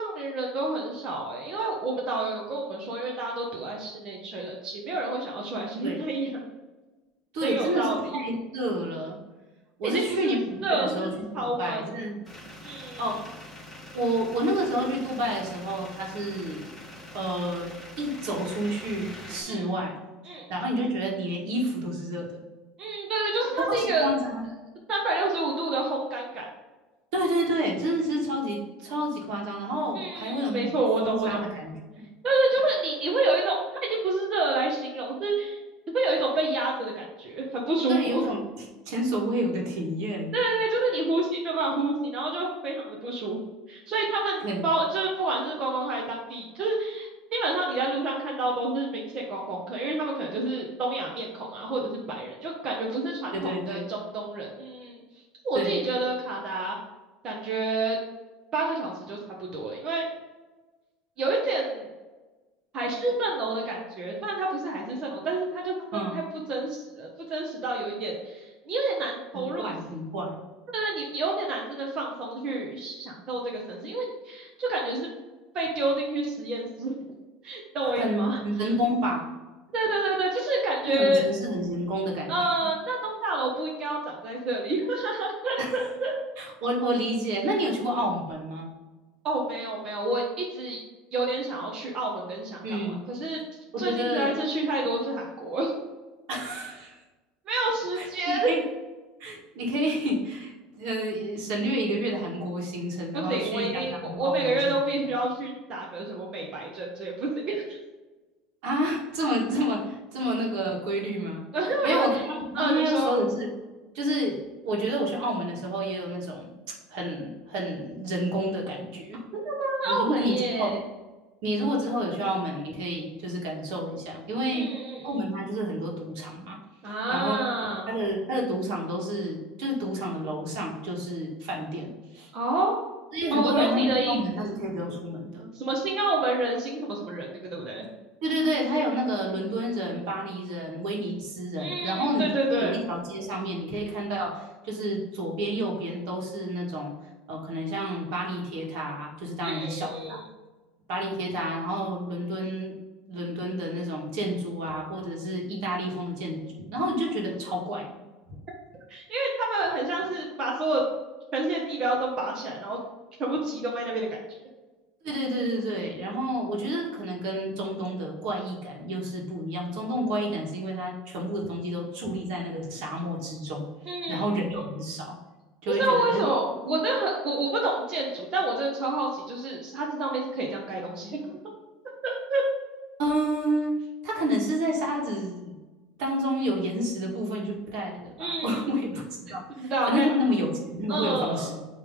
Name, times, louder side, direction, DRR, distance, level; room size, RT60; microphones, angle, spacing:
voice 1, 0.0-6.3 7.4-8.2 9.8-11.8 12.6-13.1 19.4-19.7 20.2-20.5 22.8-24.1 24.9-26.5 29.9-31.4 32.2-33.6 33.9-35.6 35.9-38.3 40.3-43.4 43.7-55.0 55.4-56.8 57.2-58.0 58.5-60.1 61.2-61.9 62.7-66.2 66.5-69.7 70.7-75.1 75.5-77.1 77.4-78.7 79.7-81.3 82.3-86.1 89.2-90.8 91.1-93.4 93.8-95.8 97.5-98.5 103.1-107.8 111.5-112.2 112.5-113.1 119.3-120.8 124.5-125.2 126.8-128.0 132.3-132.8 133.3-134.6 135.5-137.9 141.6-142.8 149.4-150.2 158.9-160.8 161.3-162.8 163.2-164.2 173.9-174.6 175.8-181.4 182.0-182.4 188.2-188.6 189.5-190.1 190.9-191.5, right 2 dB, 35° right, -2 dB, 1.1 m, -29 dB
voice 2, 7.3-9.2 9.8-11.1 11.4-12.2 13.0-13.2 13.9-16.6 17.1-20.0 20.5-22.4 23.7-24.4 27.1-30.7 31.0-31.7 37.9-38.4 38.9-40.3 44.4-44.6 53.3-53.9 55.5-55.9 65.9-66.2 69.3-70.4 78.0-79.3 80.8-82.7 85.6-85.7 86.4-88.7 92.6-93.0 93.7-94.3 96.3-97.0 98.0-98.6 99.2-104.7 108.6-111.4 111.8-113.5 114.0-114.4 114.6-116.5 116.9-119.2 119.8-120.7 121.4-124.7 125.0-126.6 126.8-127.4 127.9-132.3 133.1-135.5 138.2-146.9 147.3-150.2 150.9-152.8 153.1-158.0 165.0-173.7 174.1-175.1 175.6-176.2 176.6-176.8 183.0-183.8 184.0-185.6 186.0-189.0 189.3-191.6, equal, 65° right, -1 dB, 1.8 m, -29 dB
sound 1, 12.2-19.4, left 1 dB, 5° left, 1.7 m, -44 dB
8.6 x 3.3 x 3.8 m, 1.2 s
cardioid pair, 150°, 2 cm